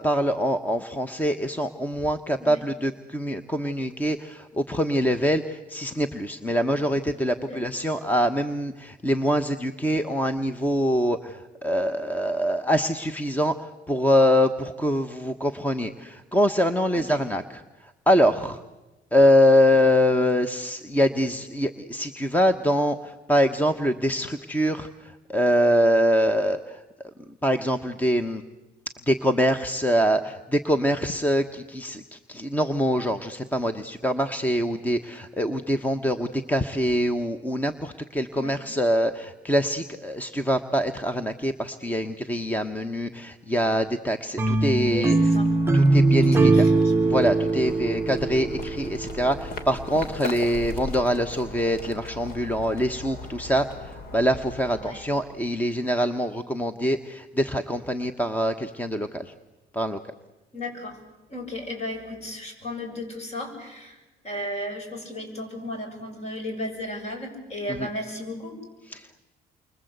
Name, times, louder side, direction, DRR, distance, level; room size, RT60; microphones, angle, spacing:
voice 1, 0.0-18.6 19.1-26.8 27.3-28.4 29.1-45.3 45.7-46.6 47.0-59.3 59.7-60.0 67.7-67.9 68.9-69.1, equal, 10° left, 9 dB, 1.2 m, -24 dB
sound 1, 44.4-49.5, right 2 dB, 15° right, 0.9 m, -21 dB
sound 2, 44.9-55.6, left 2 dB, 65° left, 3.6 m, -39 dB
voice 2, 44.9-45.5 46.3-46.9 54.7-55.0 60.5-61.0 61.3-64.0 64.2-68.6, left 1 dB, 40° left, 4 dB, 7.9 m, -35 dB
29.5 x 25.0 x 8.1 m, 1.1 s
cardioid pair, 110°, 17 cm